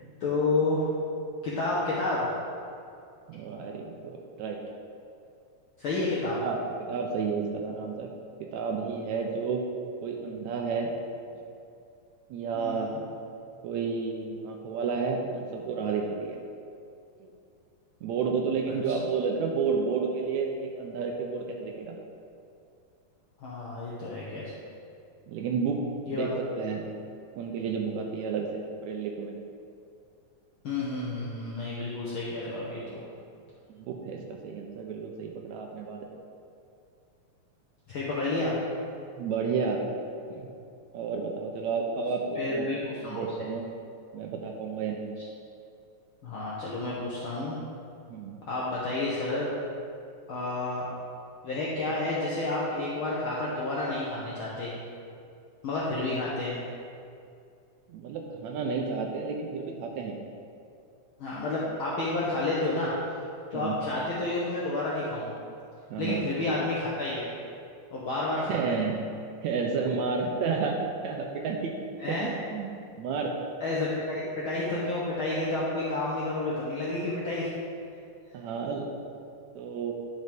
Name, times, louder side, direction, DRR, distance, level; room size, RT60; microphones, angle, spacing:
voice 1, 0.2-0.9 1.4-2.3 5.8-6.4 12.5-13.0 18.9-19.0 23.4-24.5 26.1-26.3 30.6-33.0 37.9-38.6 42.3-43.2 46.2-47.6 48.5-49.5 50.3-50.9 51.4-54.8 55.6-56.6 61.2-63.2 63.5-65.3 66.0-67.3 67.9-68.8 72.0-72.3 73.6-77.5, left 2 dB, 75° left, -6 dB, 1.2 m, -30 dB
voice 2, 3.3-4.6 6.4-8.1 8.5-9.6 10.0-10.9 12.3-12.9 13.6-16.4 17.2-17.3 18.0-22.0 25.3-25.8 26.1-26.3 26.6-26.8 27.4-29.3 33.7-36.2 39.2-39.8 40.3-40.5 40.9-42.7 43.0-43.7 44.1-45.1 48.1-48.4 57.9-60.2 63.5-63.8 65.9-66.3 68.5-69.0 69.4-72.2 72.5-72.7 73.0-73.4 78.3-78.9 79.6-79.9, right 5 dB, 80° right, 1 dB, 1.8 m, -31 dB
10.5 x 5.2 x 3.5 m, 2.4 s
omnidirectional pair, 3.5 m